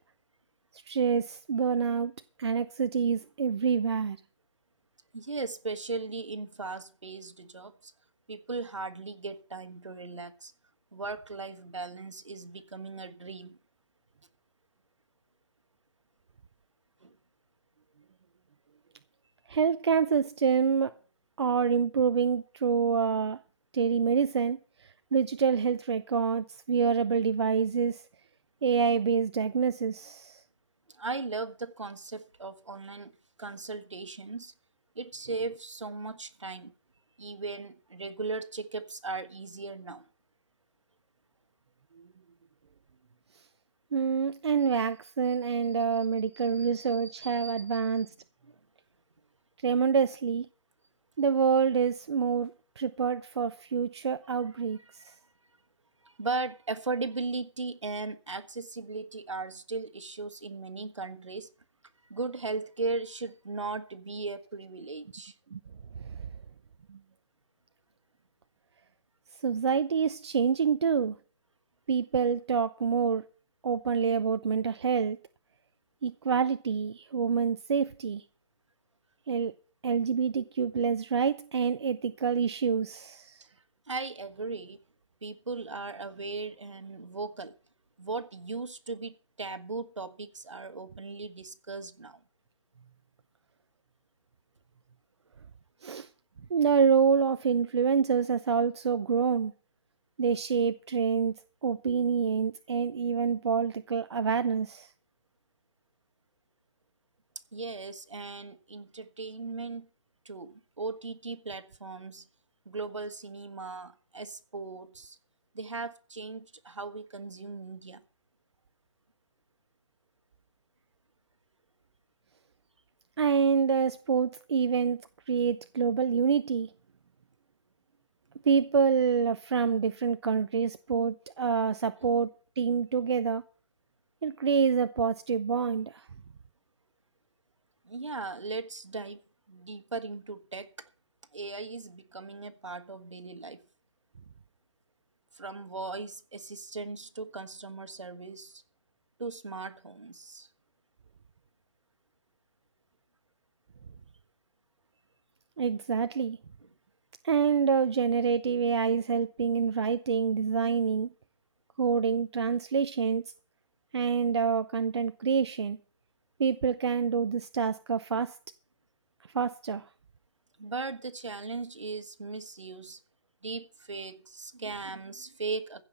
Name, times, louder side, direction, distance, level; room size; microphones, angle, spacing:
voice 1, 0.9-2.1 2.4-4.2 19.5-20.9 21.4-23.4 23.7-28.0 28.6-30.4 43.9-48.1 49.6-50.5 51.2-54.8 65.5-65.6 66.0-66.3 66.9-67.0 69.4-71.2 71.9-73.2 73.6-75.2 76.0-78.2 79.3-79.5 79.8-83.4 95.8-96.1 96.5-99.5 100.2-101.3 101.6-104.9 123.2-125.0 125.3-126.7 128.4-132.3 132.6-133.4 134.2-136.1 155.6-156.4 157.2-161.1 161.8-163.2 163.9-165.8 166.4-168.4 169.3-169.8, right 6 dB, 65° right, 0.7 m, -27 dB
voice 2, 5.1-7.9 8.3-10.5 10.9-13.6 17.0-17.2 30.9-34.5 34.9-36.7 37.2-40.1 45.3-45.4 46.3-48.1 54.9-55.2 56.0-61.5 62.0-65.3 83.9-84.8 85.2-87.5 88.0-92.2 107.5-109.9 110.2-112.3 112.6-115.2 115.5-118.0 132.0-132.1 137.8-139.2 139.5-140.9 141.3-143.6 145.3-148.6 149.2-150.5 170.6-173.0 173.4-175.8, right 3 dB, 90° right, 1.6 m, -38 dB
15.5 x 5.7 x 8.0 m
figure-of-eight pair, 150°, 15 cm